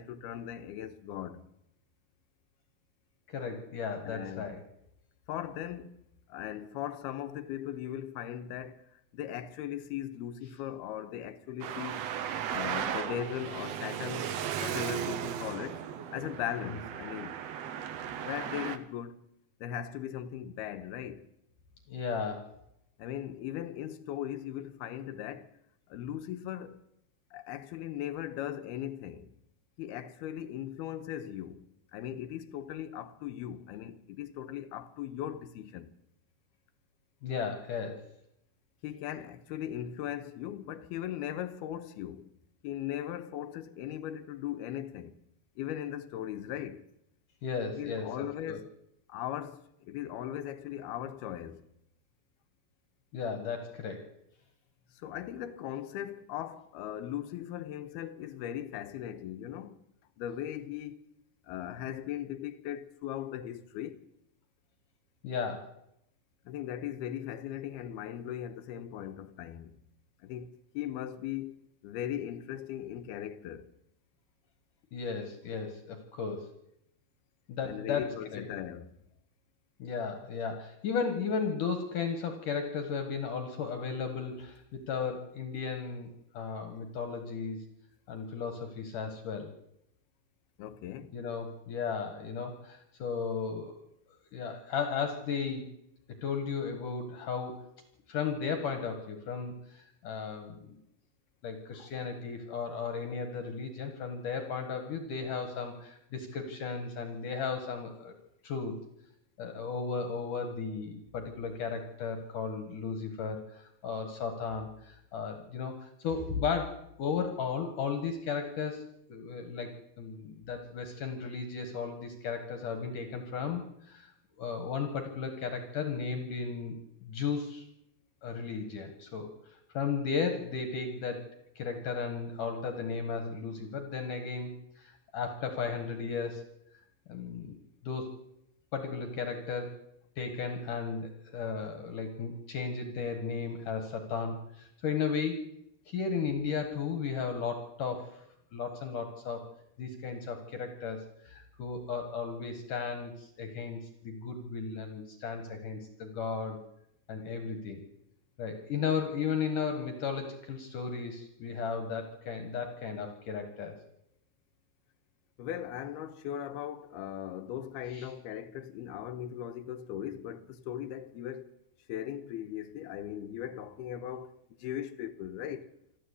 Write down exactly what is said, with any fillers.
to turn them against God. Correct. Yeah, that's And right. for them, and for some of the people, you will find that they actually sees Lucifer, or they actually sees uh, the devil or Satan, whatever people call it, as a balance. I mean, where there is good, there has to be something bad, right? Yeah. I mean, even in stories, you will find that Lucifer actually never does anything. He actually influences you. I mean, it is totally up to you. I mean, it is totally up to your decision. Yeah. Yes. He can actually influence you, but he will never force you. He never forces anybody to do anything, even in the stories, right? It Yes. is Yes. Of always course. ours, it is always actually our choice. Yeah, that's correct. So I think the concept of uh, Lucifer himself is very fascinating. You know, the way he uh, has been depicted throughout the history. Yeah. I think that is very fascinating and mind blowing at the same point of time. I think he must be very interesting in character Yes. Yes. Of course. and That very that's correct. versatile. Yeah, yeah. Even even those kinds of characters have been also available with our Indian uh, mythologies and philosophies as well. Okay. You know, yeah, you know. So yeah, a- as they told you about how, from their point of view, from um, like Christianity or or any other religion, from their point of view, they have some descriptions and they have some uh, truth uh, over over the particular character called Lucifer or Satan. Uh, you know, so but overall, all these characters, uh, like um, that Western religious, all these characters have been taken from uh, one particular character named in Jews uh, religion. So from there they take that character and alter the name as Lucifer. Then again, after five hundred years, um, those particular character taken and uh, like changed their name as Satan. So in a way, here in India too, we have a lot of lots and lots of these kinds of characters who are always stands against the goodwill and stands against the God and everything. Right. In our even in our mythological stories, we have that kind that kind of characters. Well, I'm not sure about uh, those kind of characters in our mythological stories, but the story that you were sharing previously, I mean, you were talking about Jewish people, right?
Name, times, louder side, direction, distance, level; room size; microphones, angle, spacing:
voice 1, 0.0-1.4 4.0-4.6 5.3-12.1 12.5-14.3 14.6-15.9 16.1-17.4 18.2-19.2 19.6-21.2 23.0-25.5 25.9-26.8 27.3-29.3 29.8-35.9 38.8-42.3 42.6-45.2 45.6-46.8 47.7-48.7 49.1-51.7 54.9-59.8 60.2-61.1 61.5-64.0 66.5-69.8 70.2-73.7 77.6-78.9 90.6-91.2 101.8-101.9 165.4-171.5 171.9-175.7, left 11 dB, 85° left, 3.1 m, -39 dB
voice 2, 3.3-4.6 16.6-16.7 21.9-22.5 37.2-38.0 47.4-48.6 53.1-54.0 65.2-65.7 74.9-76.5 77.5-78.5 79.8-87.6 88.1-89.5 91.1-93.8 94.3-95.7 96.2-97.6 98.1-100.8 101.4-108.1 108.4-108.7 109.4-124.1 124.4-127.7 128.2-136.5 137.1-137.6 137.8-138.1 138.7-139.8 140.2-145.5 145.9-148.2 148.5-149.4 149.8-156.6 157.1-157.8 158.4-163.8 167.9-168.1, left 5 dB, 60° left, 3.0 m, -35 dB
Traffic noise roadway noise, 11.6-18.8, right 9 dB, 70° right, 1.6 m, -36 dB
26.5 x 12.5 x 8.4 m
omnidirectional pair, 4.4 m